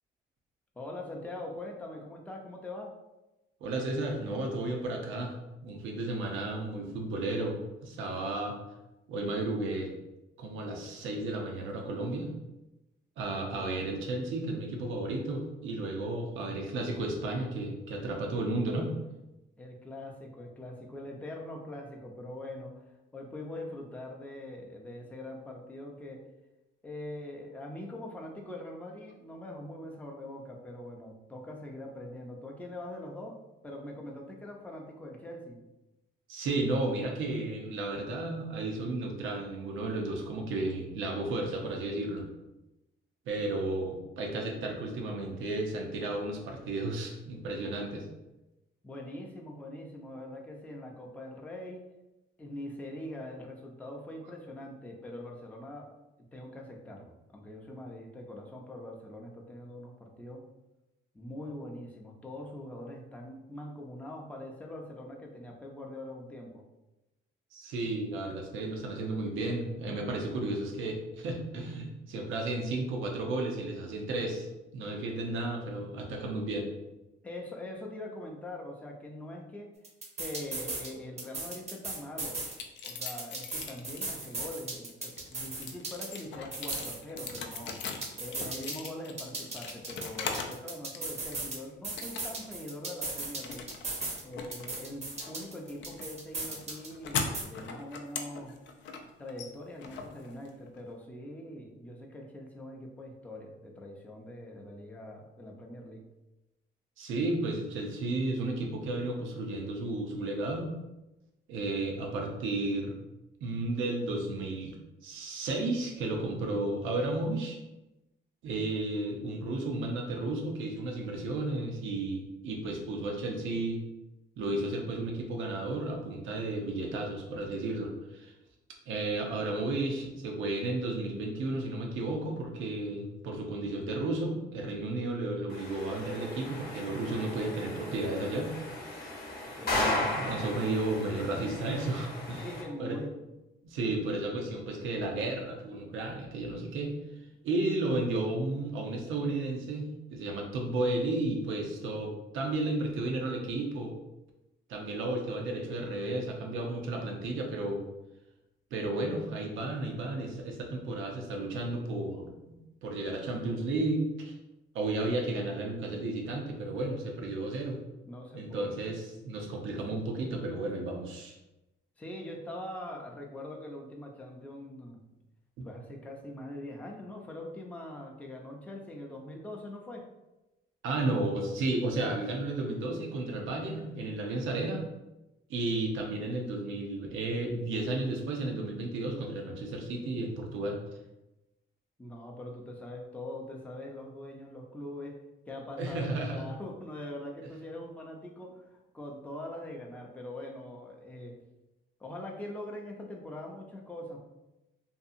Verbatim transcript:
Hola Santiago, cuéntame, ¿cómo estás? ¿Cómo te va? Hola César, no, todo bien por acá. Un fin de semana muy futbolero. Estaba, hoy madrugué como a las seis de la mañana hora Colombia a, a ver el Chelsea, que es mi equipo favorito, y luego a ver el Clásico de España que, que atrapa a todo el mundo, ¿no? El clásico, el clásico, el eterno clásico, pero bueno, hoy pudimos disfrutar de, de ese gran partido que eh, a mí como fanático del Real Madrid no me dejó muy buen sabor de boca, pero bueno, toca seguir aprendiendo. ¿Tú a quién le vas de los dos? Pero me comentaste que eras fanático del Chelsea. Sí, no, mira que la verdad ahí soy neutral, ninguno de los dos como que le hago fuerza, por así decirlo. Pero hay que aceptar que últimamente se han tirado unos partidos impresionantes. Buenísimo, buenísimo, de verdad que sí, en la Copa del Rey, eh, ni se diga, el resultado fue impresionante, pero el Barcelona tengo que aceptarlo, aunque yo soy madridista de corazón, pero el Barcelona está teniendo unos partidos muy buenísimos, todos sus jugadores están mancomunados, parece el Barcelona que tenía Pep Guardiola un tiempo. Sí, la verdad es que lo están haciendo muy bien. A mí me parece curioso es que siempre hacen cinco o cuatro goles y les hacen tres. No defienden nada, pero atacan muy bien. Eso, eso te iba a comentar, o sea, que no es que, que eh, el Real Madrid esté tan malo, o sea, es que también hace goles. el- eh, Difícil fuera que le hiciera cuatro a cero, pero no. Eh, eh, ahí vimos goles de parte y parte, pero eso además sobre el Chelsea. Yo no soy tan seguidor de la Premier League. Eh, el único equipo que he seguido así de más o menos trayectoria es el Manchester United, pero sí, yo sé que el Chelsea es un equipo de historia, de tradición de, de la liga, de la Premier League. Sí, pues el Chelsea es un equipo que ha venido construyendo su, su legado eh, a partir mm, del dos mil seis que lo compró Abramovich, eh, un ruso, un magnate ruso que hizo unas inversiones y, y pues puso al Chelsea, lo hizo ser pues un equipo ganador a punta de billetazos, por así decirlo. Eh, Abramovich se fue en el dos mil veintiuno, si no me equivoco, porque por su condición de ruso, el Reino Unido le, le obligó a vender el equipo porque los rusos no podían tener propiedades allá. Eso medio, medio racista eso. Sí, Pero- muy. sí, por esa cuestión pues que de la guerra que hubo en Ucrania, que yo no sé qué. Y lo vendió a un, a un estadounidense que se llama Todd Boehly y pues Todd también le invirtió dinero al equipo, también lo ha volteado en derecho de revés, ha cambiado mucho la plantilla, pero... Pero bueno, ahí van, ahí van. Esta, esta temporada se está luchando por, por llegar a Champions League. Hoy había que ganarle a Newcastle de visitante, pero bueno, se perdió dos cero. No se pudo. Entonces nos complicamos un poquito, pero bueno, ahí vamos. Sí, yo estaba, recuerdo que la última Champions fue hace casi más de diez años, ¿no? Fue la última que ganó el Chelsea en el dos mil doce, ¿no fue? Ah, no, sí, o sea, ganó en el dos mil doce contra el Bayern en el Allianz Arena y también en el dos mil, eh, diez años después, en el dos mil veintidós contra el Manchester City en Portugal. No, pero tú te sabes todo, te sabes los dueños, los clubes, qué ha pasado con cada uno. De verdad que tú sí eres un fanático con todas las de ganar. Pero bueno, eh, ojalá que logren esta temporada muchas cosas.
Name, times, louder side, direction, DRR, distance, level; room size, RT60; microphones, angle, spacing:
voice 1, 0.8-2.9 19.6-22.8 23.1-26.3 26.8-33.4 33.6-35.6 48.8-51.8 52.4-56.0 56.3-60.5 61.1-66.6 77.2-79.7 80.2-82.4 82.8-87.9 88.2-93.7 94.2-98.6 99.2-106.1 139.6-139.9 142.3-143.1 168.0-168.8 172.0-175.1 175.6-180.1 192.0-201.4 202.0-204.2, left 1 dB, 5° left, 0 dB, 0.4 m, -43 dB
voice 2, 3.6-5.3 5.6-8.5 9.1-9.9 10.4-12.3 13.2-18.9 36.3-42.3 43.3-48.1 67.5-74.5 74.7-76.7 107.0-110.7 111.5-112.9 113.4-114.7 115.0-117.6 118.4-123.8 124.4-128.3 128.9-138.5 139.7-142.5 142.8-143.0 143.6-146.9 147.4-153.9 154.7-157.8 158.7-162.6 162.8-164.3 164.7-167.8 168.3-171.4 175.6-175.7 180.8-184.8 185.5-190.8 195.8-196.4, right 2 dB, 85° right, 1 dB, 0.6 m, -33 dB
sound 1, 79.8-80.9 81.2-82.5 82.8-86.2 86.5-88.9 89.2-91.6 91.8-94.2 94.5-96.9 97.2-97.4, right 3 dB, 35° right, 0.6 m, -37 dB
sound 2, 82.4-84.4 84.9-90.6 90.9-91.6 92.0-92.6 92.8-100.8, left 5 dB, 70° left, 0.4 m, -40 dB
sound 3, 135.5-142.6, left 2 dB, 50° left, 0.8 m, -36 dB
2.7 x 2.3 x 2.6 m, 0.98 s
cardioid pair, 90°, 20 cm